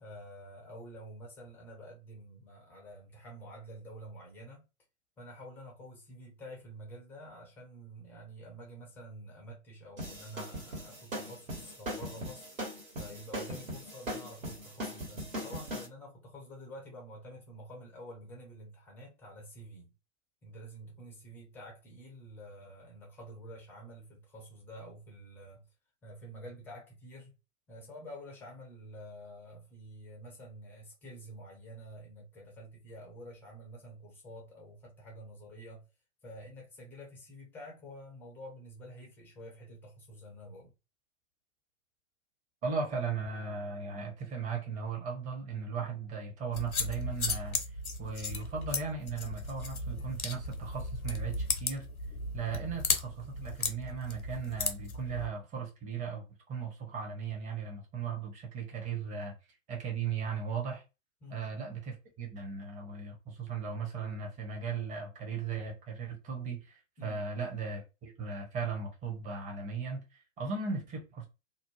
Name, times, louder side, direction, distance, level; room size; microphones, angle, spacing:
voice 1, 0.0-4.6 5.2-12.5 13.0-19.9 20.4-25.6 26.0-27.4 27.7-35.9 36.2-40.7 61.2-61.5 67.0-67.2, equal, 5° left, 0.4 m, -49 dB
sound 1, 10.0-15.9, equal, 70° right, 1.5 m, -39 dB
voice 2, 42.6-51.9 52.3-59.3 59.7-60.8 61.3-71.3, right 5 dB, 20° right, 0.8 m, -37 dB
sound 2, 46.5-55.3, left 3 dB, 90° left, 0.7 m, -36 dB
2.6 x 2.1 x 2.9 m
figure-of-eight pair, 100°, 41 cm